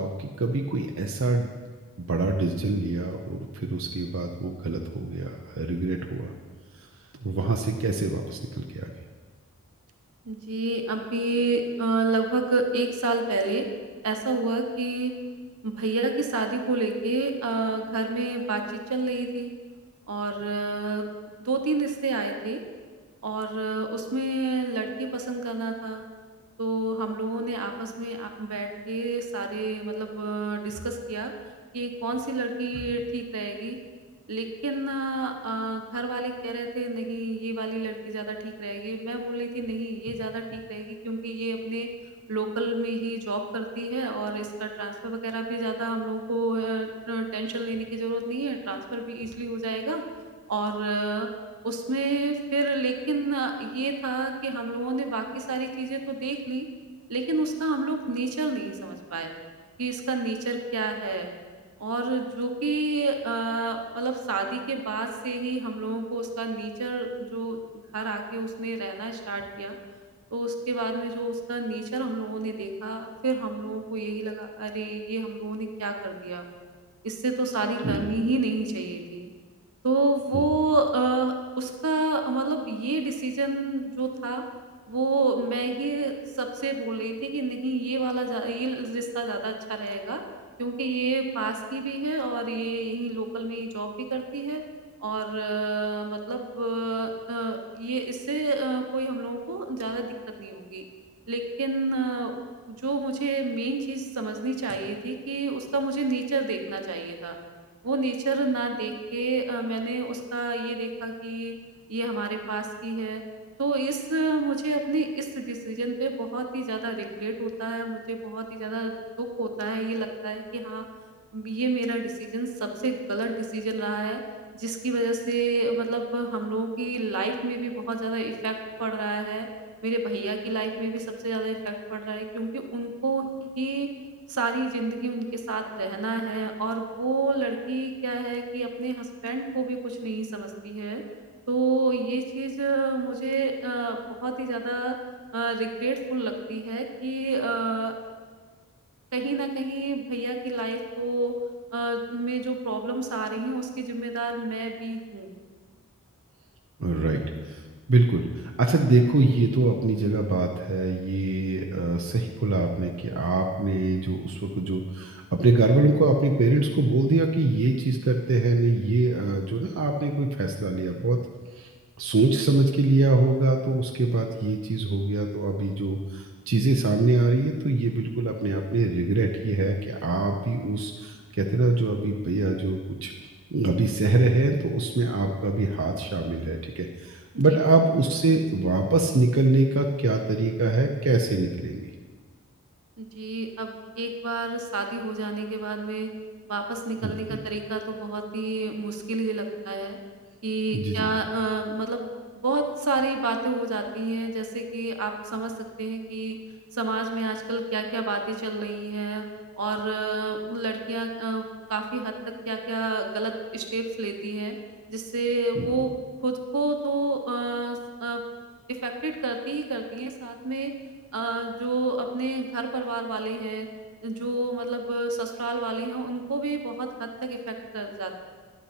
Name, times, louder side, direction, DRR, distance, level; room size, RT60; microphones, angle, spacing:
voice 1, 0.0-1.5 2.0-6.3 7.2-8.4 8.7-8.9 77.8-78.0 80.3-80.4 156.8-157.6 157.9-171.2 171.6-171.7 172.0-183.1 183.5-191.9 197.0-197.4 200.7-201.1 215.6-215.9, right 3 dB, 60° right, 2 dB, 0.6 m, -24 dB
voice 2, 10.3-13.7 14.0-15.1 15.6-19.5 20.1-21.1 21.4-22.6 23.2-26.0 26.6-31.3 31.7-33.8 34.3-41.9 42.3-50.0 50.5-51.3 51.6-56.7 57.1-59.3 59.8-61.3 61.8-69.8 70.3-76.4 77.0-79.3 79.8-84.4 84.9-90.2 90.6-94.6 95.0-100.1 100.4-100.8 101.3-102.3 102.7-107.3 107.8-111.5 111.9-113.2 113.6-120.9 121.3-124.2 124.5-129.5 129.8-133.9 134.3-141.0 141.5-145.0 145.3-147.9 149.1-151.4 151.7-155.3 187.3-187.4 193.0-196.1 196.5-200.0 200.4-202.1 202.4-205.5 205.8-206.4 206.7-209.2 209.6-211.4 211.7-212.1 212.5-214.6 214.9-215.9 216.2-218.2 218.7-220.7 221.1-223.7 224.0-228.1, right 3 dB, 90° right, 5 dB, 1.1 m, -29 dB
11.5 x 8.4 x 4.4 m, 1.5 s
head